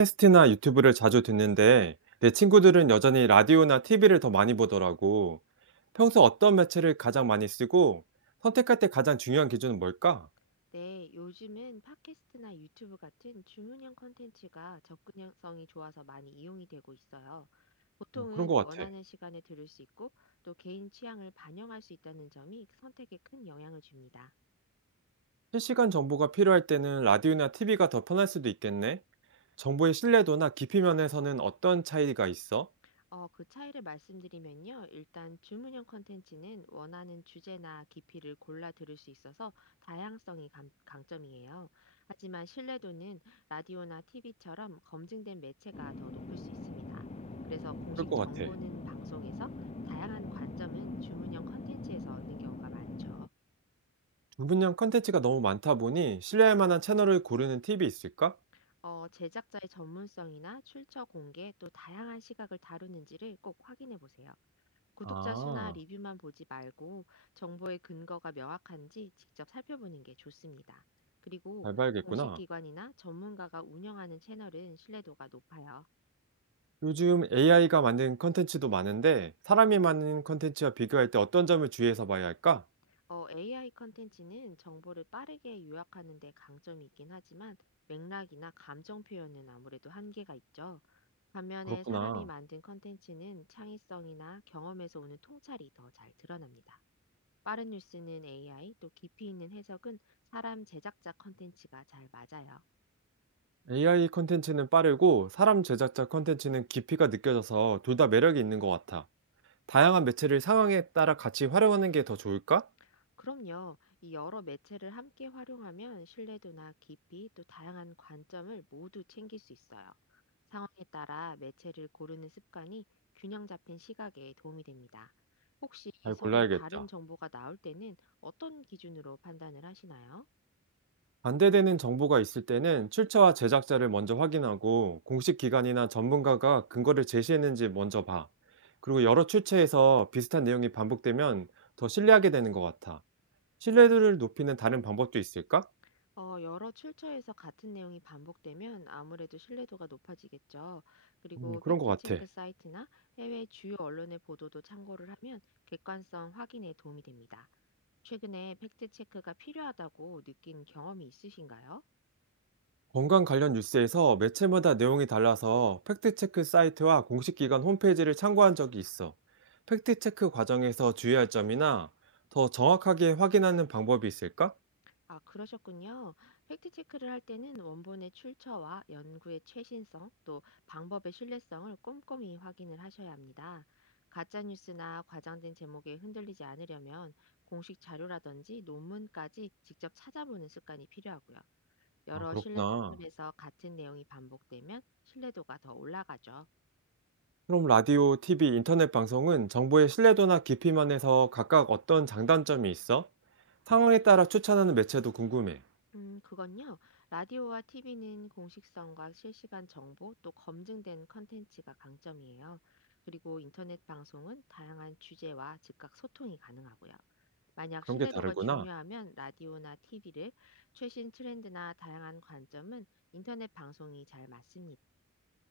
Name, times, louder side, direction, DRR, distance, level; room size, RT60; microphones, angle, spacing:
voice 1, 0.0-1.9 2.2-5.4 5.9-8.0 8.4-10.3 18.4-18.6 25.5-29.0 29.6-32.7 48.1-48.5 54.4-58.3 65.1-65.6 71.6-72.4 76.8-82.6 91.9-92.2 103.7-109.0 109.7-112.6 126.1-126.6 131.2-138.3 138.9-141.5 141.8-143.0 143.6-145.6 151.4-152.2 162.9-169.1 169.7-171.9 172.4-174.5 192.6-192.9 197.5-203.1 203.7-205.6 217.9-218.6, right 6 dB, 60° right, 0.5 m, -25 dB
voice 2, 10.7-17.5 18.1-23.1 23.3-24.3 33.1-47.0 47.4-53.3 58.8-64.3 65.0-69.1 69.4-70.8 71.3-75.9 83.1-87.6 87.9-90.8 91.3-96.8 97.4-98.9 99.2-100.0 100.3-102.6 113.2-119.9 120.5-122.8 123.1-125.1 125.6-128.0 128.2-130.3 146.2-155.4 155.8-157.5 158.0-161.8 175.1-191.4 192.1-196.5 205.9-212.6 213.1-217.0 217.6-222.9 223.1-224.8, left 2 dB, 80° left, 4.6 m, -45 dB
sound 1, 45.7-53.3, left 2 dB, 30° left, 0.7 m, -42 dB
open air
head